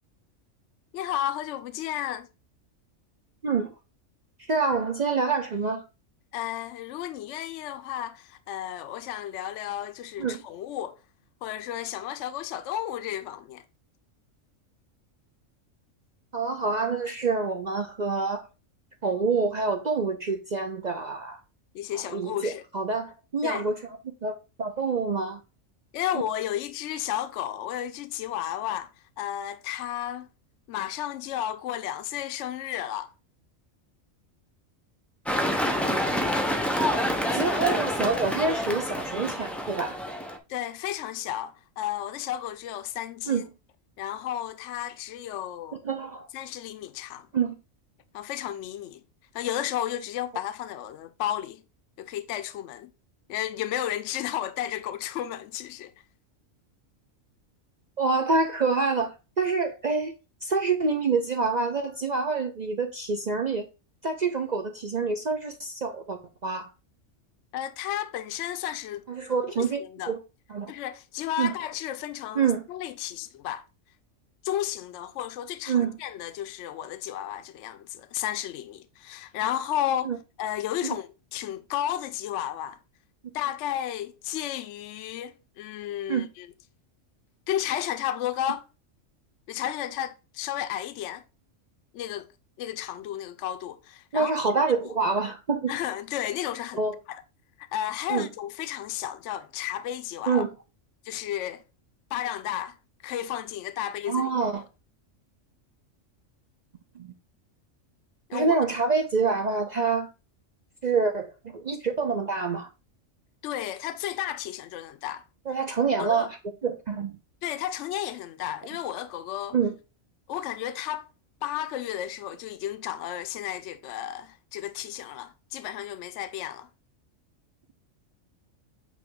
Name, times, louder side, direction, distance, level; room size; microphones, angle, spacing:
voice 1, 0.9-2.3 6.3-11.0 11.4-13.6 21.7-22.6 23.4-23.7 25.9-28.9 29.2-30.3 30.7-33.1 40.5-43.5 44.0-45.8 46.3-47.3 48.1-49.0 49.3-51.6 52.0-52.9 53.3-55.9 67.5-69.1 69.6-70.1 70.7-73.7 74.4-82.8 83.3-86.5 87.5-88.7 89.5-91.2 91.9-92.3 92.6-94.5 94.8-94.9 95.7-96.8 97.1-97.2 97.6-100.4 101.0-101.6 102.1-102.8 103.0-104.2 108.3-108.6 113.4-115.2 116.0-116.3 117.4-119.6 120.3-121.1 121.4-126.7, left 11 dB, 70° left, 0.9 m, -33 dB
voice 2, 4.4-5.8 10.2-10.4 16.3-18.5 19.0-21.4 21.9-23.8 24.2-25.4 36.0-36.1 36.9-37.0 37.3-40.0 43.3-43.4 45.8-46.3 47.3-47.6 58.0-60.1 60.4-63.7 64.0-66.7 69.1-70.2 70.5-70.7 71.4-71.5 72.4-72.6 75.7-76.0 80.1-80.2 80.8-80.9 86.1-86.3 94.1-95.8 96.8-96.9 98.1-98.3 100.3-100.5 104.1-104.7 106.9-107.1 108.3-110.1 110.8-112.7 115.5-117.2 119.5-119.7, right 4 dB, 45° right, 0.6 m, -27 dB
sound 1, 35.3-40.4, equal, ahead, 0.6 m, -27 dB
8.4 x 3.0 x 3.7 m
omnidirectional pair, 1.3 m